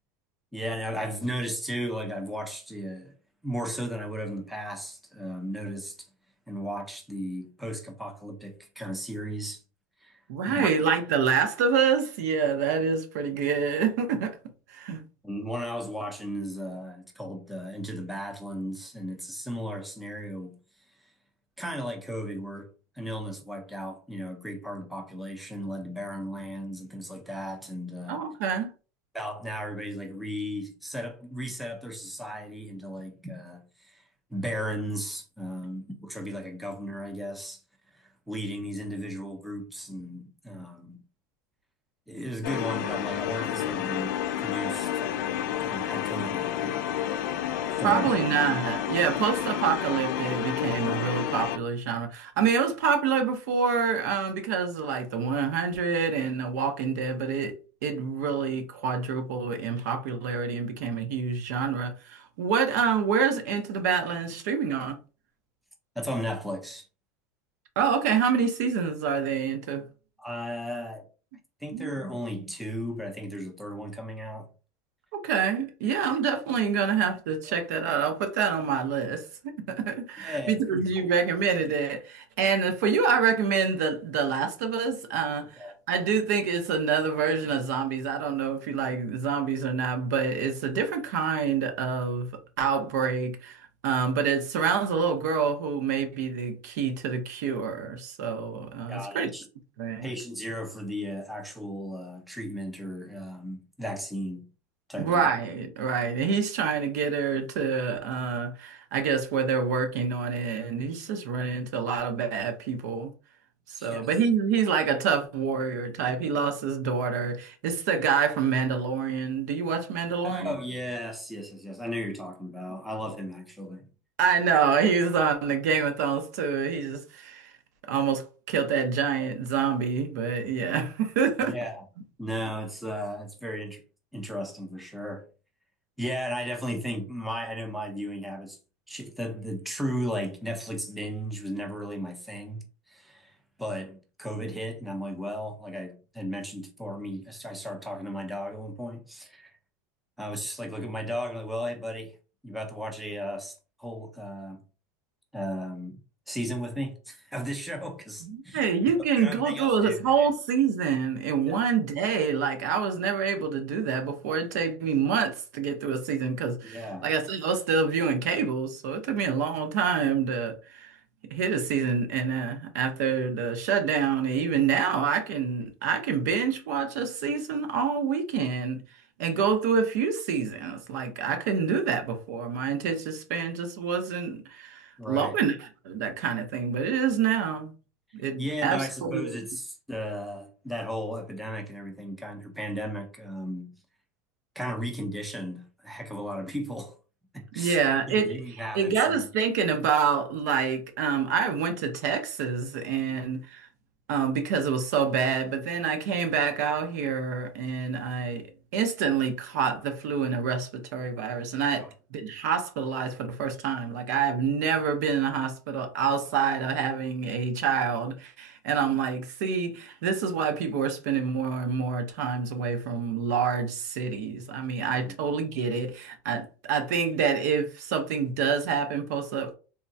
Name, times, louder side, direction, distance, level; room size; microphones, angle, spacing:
voice 1, 0.5-3.1 3.4-6.0 6.5-9.6 10.0-10.2 10.4-10.7 15.2-20.6 21.6-22.7 22.9-28.2 29.1-34.0 34.3-37.6 37.9-41.0 42.1-45.0 45.6-47.5 47.8-48.1 66.0-66.8 70.2-71.1 71.6-74.5 76.8-76.9 80.2-81.2 85.6-85.8 98.9-99.5 100.0-104.5 104.9-105.3 113.8-114.1 120.2-123.9 131.4-131.8 132.2-133.8 134.1-135.3 136.0-138.6 138.9-149.5 150.2-152.2 152.4-154.6 155.3-158.7 159.1-160.3 161.4-161.6 166.6-167.1 185.0-185.4 188.4-193.7 194.6-196.9 197.3-197.8 198.1-199.3 211.8-211.9 224.8-225.2, equal, ahead, 0.4 m, -35 dB
voice 2, 10.3-14.4 14.7-15.0 28.1-28.7 47.8-57.5 57.8-65.0 67.8-69.8 71.7-71.9 75.2-79.2 79.7-92.3 92.6-99.3 99.8-100.1 105.0-113.1 113.7-120.5 124.2-127.5 127.9-131.5 158.2-171.0 171.3-178.8 179.2-187.7 188.1-189.4 197.6-203.7 204.1-208.4 208.7-229.5, right 6 dB, 85° right, 0.7 m, -27 dB
sound 1, 42.4-51.6, left 10 dB, 90° left, 0.4 m, -30 dB
3.6 x 2.1 x 2.6 m
supercardioid pair, 170°, 9 cm